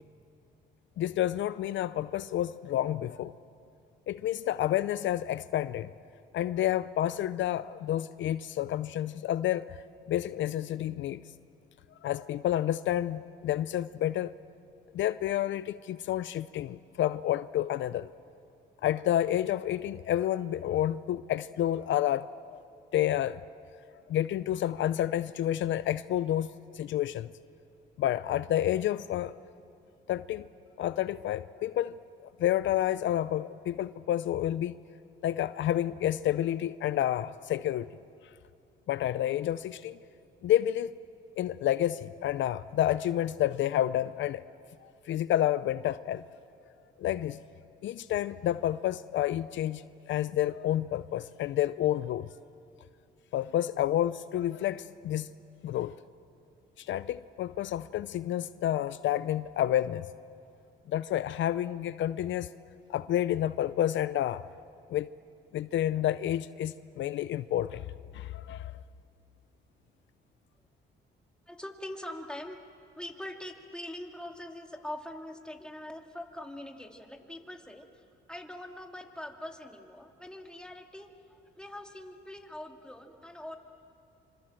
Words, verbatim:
This does not mean our purpose was wrong before. It means the awareness has expanded and they have passed the those age circumstances of their basic necessity needs. As people understand themselves better, their priority keeps on shifting from one to another. At the age of eighteen, everyone be- want to explore or uh, ta- uh, get into some uncertain situation and explore those situations. But at the age of uh, thirty or thirty-five, people prioritize or uh, people purpose will be like uh, having a stability and uh, security. But at the age of sixty, they believe in legacy and uh, the achievements that they have done and physical or mental health. Like this, each time the purpose, uh, each age has their own purpose and their own rules. Purpose evolves to reflect this growth. Static purpose often signals the stagnant awareness. That's why having a continuous upgrade in the purpose and uh, with within the age is mainly important. I also think sometimes people take healing process is often mistaken as for communication. Like people say, I don't know my purpose anymore, when in reality, they have simply outgrown and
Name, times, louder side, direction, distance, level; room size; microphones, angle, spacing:
voice 1, 1.0-3.3 4.1-5.9 6.3-9.8 10.1-11.2 12.0-14.3 14.9-18.1 18.8-22.6 22.9-23.4 23.9-26.5 26.7-27.3 28.0-29.3 30.1-30.5 30.8-31.9 32.2-34.8 35.2-37.9 38.9-40.0 40.4-40.9 41.4-44.4 44.8-46.2 47.0-47.4 47.8-52.3 53.3-55.3 55.6-55.9 56.8-60.1 60.9-62.5 62.9-64.4 64.9-65.1 65.5-67.8 68.1-68.7, left 12 dB, 70° left, 0.6 m, -29 dB
voice 2, 71.5-72.6 73.0-83.6, left 1 dB, 5° left, 2.5 m, -43 dB
26.5 x 26.5 x 7.7 m
cardioid pair, 90°, 20 cm